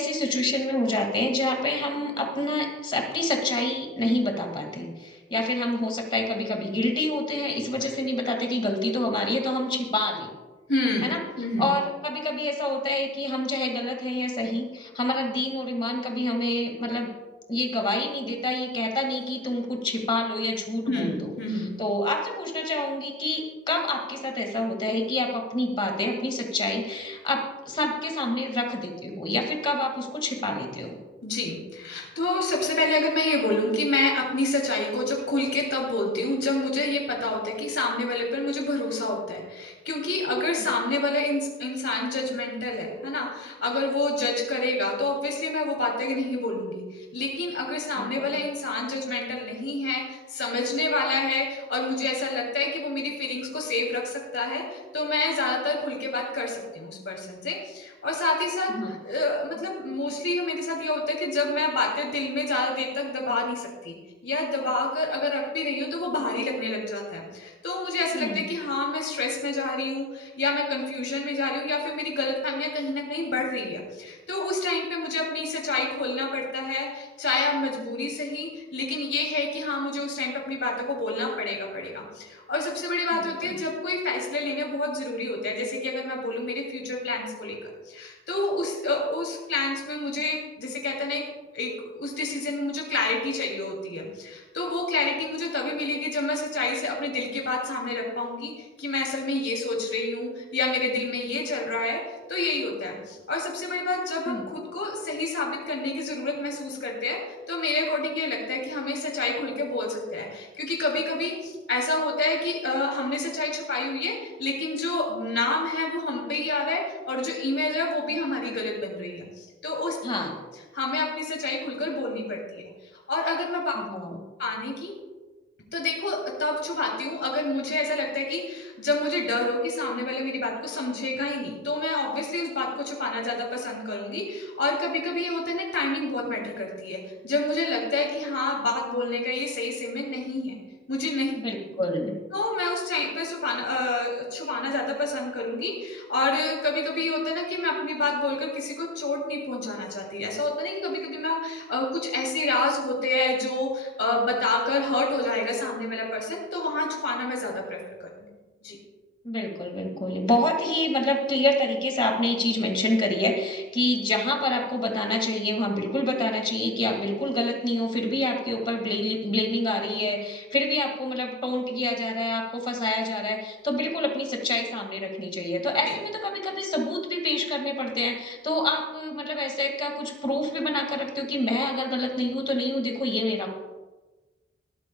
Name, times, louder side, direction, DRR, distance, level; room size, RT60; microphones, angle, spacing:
voice 1, 0.0-10.3 11.0-11.2 11.6-17.1 17.5-31.0 47.9-48.3 58.7-59.0 68.1-68.4 83.1-83.5 104.3-104.5 120.0-120.4 123.8-124.2 141.4-142.1 159.2-183.5, left 1 dB, 30° left, 3 dB, 2.0 m, -27 dB
voice 2, 10.7-11.6 20.9-21.7 31.2-64.0 64.2-91.2 91.5-91.7 92.0-98.5 98.8-120.0 120.7-122.6 123.1-123.7 124.4-124.9 125.7-140.6 140.9-141.3 142.3-158.3 158.6-158.8 175.8-175.9, left 2 dB, 90° left, -1 dB, 3.0 m, -28 dB
20.5 x 14.0 x 2.3 m, 1.2 s
head